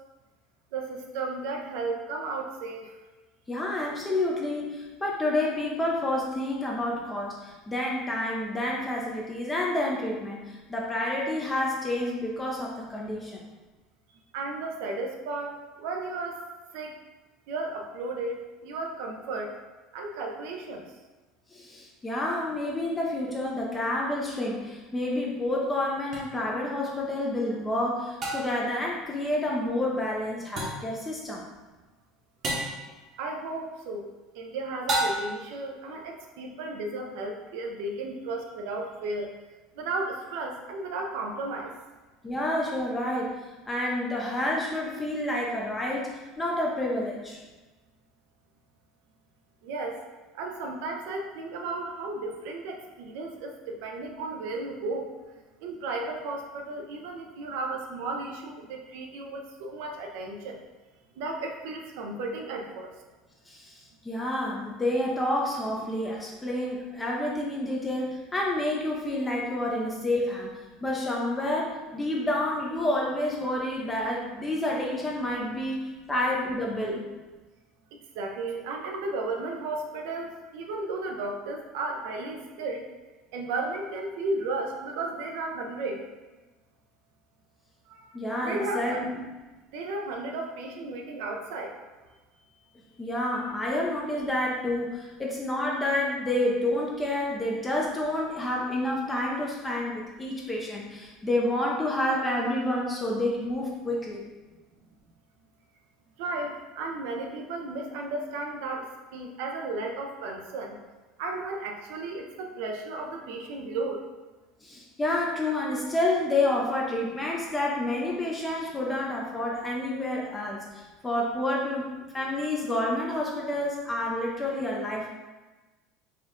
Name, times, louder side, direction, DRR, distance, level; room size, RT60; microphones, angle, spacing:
voice 1, 0.7-2.9 14.3-16.4 16.7-16.9 17.5-19.5 19.9-20.9 33.2-34.0 34.3-39.3 39.8-41.7 49.6-50.0 50.3-55.1 55.6-60.6 61.2-62.9 78.1-82.9 83.3-86.0 87.9-88.1 88.4-89.1 89.7-91.8 93.3-93.6 106.2-110.8 111.2-114.0, right 2 dB, 75° right, 3 dB, 0.6 m, -34 dB
voice 2, 3.5-13.4 21.5-31.4 42.2-43.4 43.7-47.4 63.5-77.0 88.1-89.1 93.0-104.2 114.6-125.1, left 1 dB, 15° left, -3 dB, 0.5 m, -29 dB
sound 1, 26.1-26.2 28.2-28.7 30.6-30.9 32.4-32.8 34.9-35.5, right 1 dB, 35° right, 0.9 m, -30 dB
4.3 x 2.4 x 3.7 m, 1.2 s
supercardioid pair, 135°, 0 cm